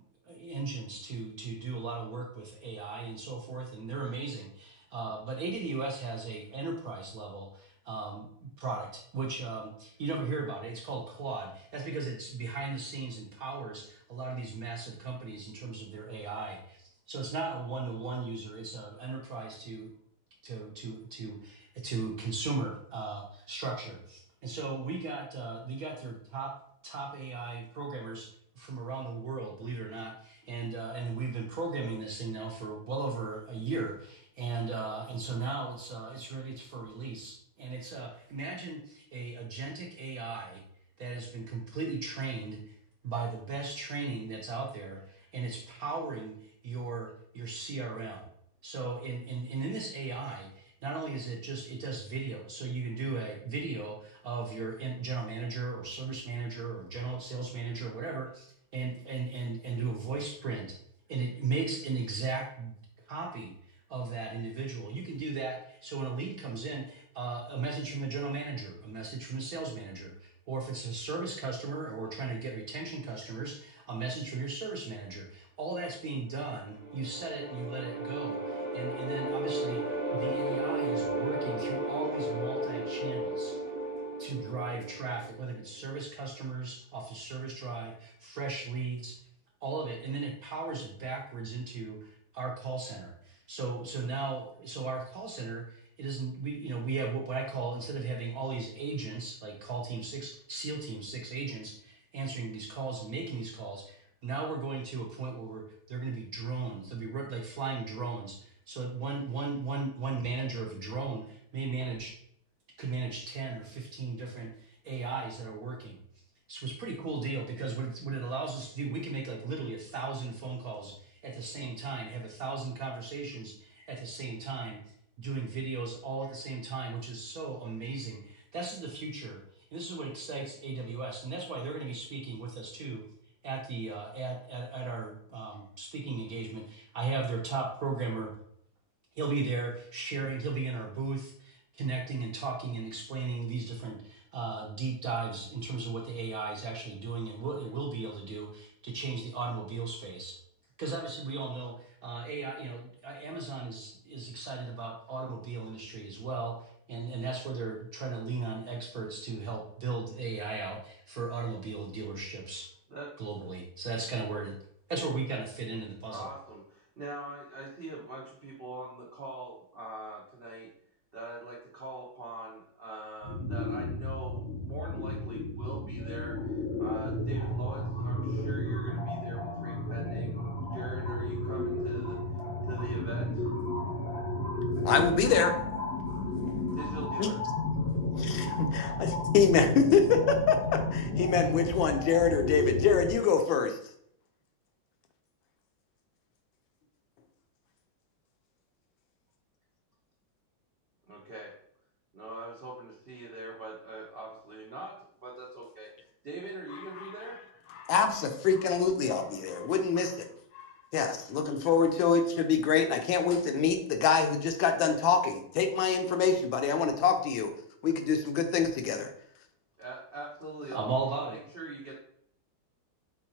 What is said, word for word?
engines to, to do a lot of work with A I and so forth, and they're amazing. Uh, but A W S has a enterprise level um, product, which um, you never hear about it. It's called Claude. That's because it's behind the scenes and powers a lot of these massive companies in terms of their A I. So it's not a one-to-one user. It's an enterprise to to to to to consumer uh, structure. And so we got uh, we got their top top A I programmers from around the world, believe it or not, and uh, and we've been programming this thing now for well over a year, and uh, and so now it's uh, it's ready for release. And it's uh, imagine a agentic A I that has been completely trained by the best training that's out there, and it's powering your your C R M. So in in, in this A I, not only is it just, it does video. So you can do a video of your general manager or service manager or general sales manager or whatever, and, and, and, and do a voice print. And it makes an exact copy of that individual. You can do that. So when a lead comes in, uh, a message from the general manager, a message from the sales manager, or if it's a service customer or trying to get retention customers, a message from your service manager. All that's being done, you set it and you let it go. And, and then obviously the A I is working through all these multi-channels to drive traffic, whether it's service customers off the service drive, fresh leads, all of it. And then it powers it backwards into our call center. So so now, so our call center, it isn't, we, you know, we have what I call, instead of having all these agents, like call team six, SEAL team six agents answering these calls and making these calls, now we're going to a point where we're, they're going to be drones. They'll be like flying drones. So one, one, one, one manager of a drone may manage, could manage ten or fifteen different A Is that are working. So it's a pretty cool deal, because what it, what it allows us to do, we can make like literally a thousand phone calls at the same time, have a thousand conversations at the same time, doing videos all at the same time, which is so amazing. That's the future. And this is what excites A W S. And that's why they're going to be speaking with us too at the uh, at, at, at our um, speaking engagement. I have their top programmer. He'll be there sharing, he'll be in our booth, connecting and talking and explaining these different uh, deep dives in terms of what the A I is actually doing and what it will be able to do to change the automobile space. Because obviously we all know uh, A I, you know, Amazon is, is excited about automobile industry as well. And, and that's where they're trying to lean on experts to help build A I out for automobile dealerships that, globally. So that's kind of where, it, that's where we kind of fit into the puzzle. Awesome. Now, I, I see a bunch of people on the call uh, tonight that I'd like to call upon um, that I know more than likely will be there. Uh, David Lois, I'm sure you're going to be there with Ray Pending. Jared, are you coming to the, to the event? I will be there. Digital dealer. he meant, he meant which one, Jared or David? Jared, you go first. Okay. No, I was hoping to see you there, but uh, obviously not, but that's okay. David, are you going to be there? Abso-freaking-lutely, I'll be there. Wouldn't miss it. Yes, looking forward to it. Should be great. And I can't wait to meet the guy who just got done talking. Take my information, buddy. I want to talk to you. We could do some good things together. Uh, absolutely. I'm all about it. Make sure you get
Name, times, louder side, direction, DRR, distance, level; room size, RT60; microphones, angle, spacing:
voice 1, 0.2-19.9 20.4-26.5 26.8-40.6 41.0-42.8 43.0-48.2 48.6-60.8 61.1-62.7 63.1-83.6 84.2-89.2 89.6-112.2 112.8-116.0 116.5-124.8 125.2-133.0 133.4-138.3 139.1-150.4 150.8-162.7 163.2-164.5 164.9-166.3 220.7-221.4, right 4 dB, 70° right, 0 dB, 0.9 m, -37 dB
sound 1, 76.6-85.6, right 1 dB, 40° right, 0.8 m, -34 dB
voice 2, 166.1-170.7 171.1-180.4 180.7-182.2 182.6-183.5 186.7-187.4 201.1-201.5 202.1-207.4 211.1-211.4 219.8-222.0, right 2 dB, 85° right, -3 dB, 0.5 m, -43 dB
sound 2, 173.2-193.1, left 2 dB, 55° left, 0.7 m, -32 dB
voice 3, 184.8-185.5 187.2-187.3 188.2-193.8 207.0-207.1 207.7-210.3 210.5-217.5 217.8-219.1, left 6 dB, 80° left, 6 dB, 1.3 m, -26 dB
4.5 x 3.8 x 2.8 m, 0.68 s
omnidirectional pair, 2.1 m